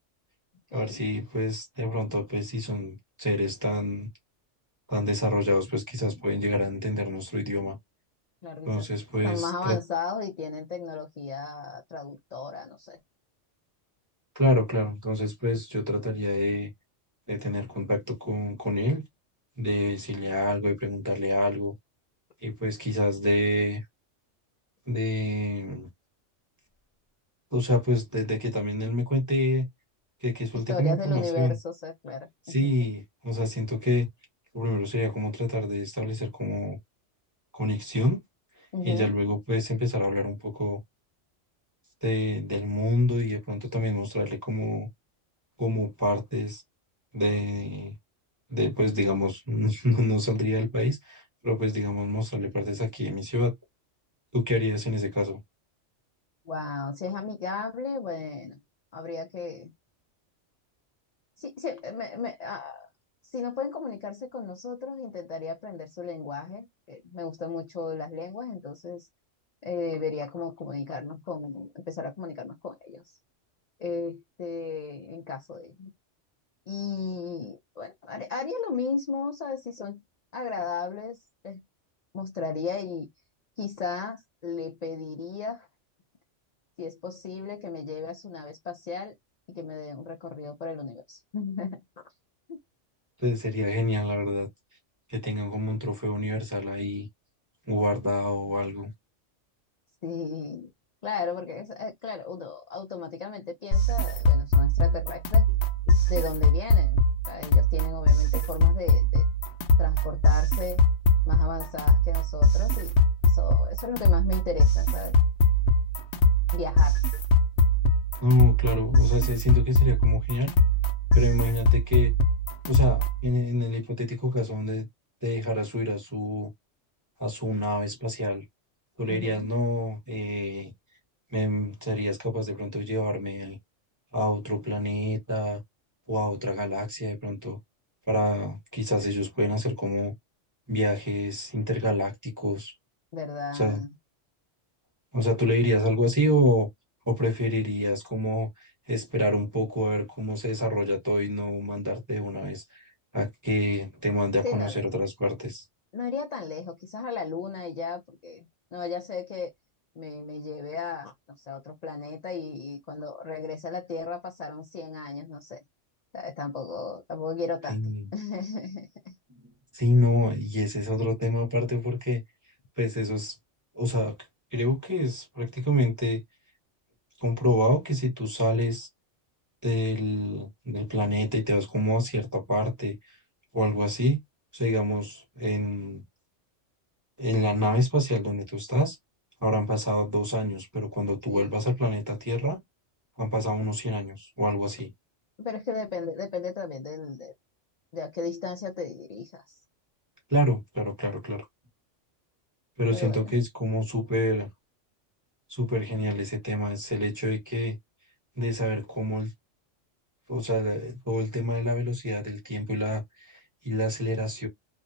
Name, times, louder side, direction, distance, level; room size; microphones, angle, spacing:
voice 1, 0.7-4.1 4.9-7.8 8.6-9.8 14.3-16.7 17.3-19.0 19.6-21.7 22.4-23.8 24.9-25.9 27.5-29.6 30.2-31.5 32.5-34.1 34.5-36.8 37.5-38.2 38.8-40.8 42.0-44.9 45.6-46.6 47.1-47.9 48.5-53.5 54.3-55.4 93.2-94.5 95.1-97.1 97.7-98.9 118.2-120.5 121.1-122.1 122.7-124.9 125.2-126.5 127.2-128.4 129.0-130.7 131.3-133.6 134.1-135.6 136.1-137.6 138.1-140.1 140.7-142.7 143.5-143.8 145.1-146.7 147.1-148.5 148.9-152.6 153.1-155.6 167.7-168.0 169.7-172.2 172.8-173.3 173.7-174.1 174.5-176.2 177.2-178.9 179.6-182.9 183.5-184.2 184.5-186.0 187.2-188.9 189.4-192.6 193.2-194.9 200.3-201.4 202.8-204.5 205.5-207.7 208.4-209.3 210.3-213.0 213.6-214.5, left 1 dB, 15° right, 1.0 m, -27 dB
voice 2, 8.4-8.9 9.2-13.0 30.5-32.7 38.7-39.1 56.5-58.6 58.9-59.7 61.4-62.9 63.3-69.1 69.6-73.0 73.8-75.9 76.7-80.0 80.3-81.2 81.4-81.6 82.1-83.1 83.6-85.7 86.8-89.1 89.5-91.8 92.5-92.6 100.0-100.7 101.0-105.6 106.1-107.0 107.3-109.2 109.8-110.8 111.3-115.1 116.5-117.0 129.1-129.5 143.1-143.9 154.4-154.8 155.9-158.5 158.7-159.5 160.0-165.6 166.1-167.8 168.1-169.1 191.3-191.5 195.4-197.3 197.9-199.6 202.9-203.3, left 5 dB, 50° left, 0.5 m, -34 dB
sound 1, 103.7-123.3, left 1 dB, 75° left, 0.9 m, -21 dB
2.6 x 2.2 x 2.5 m
omnidirectional pair, 1.2 m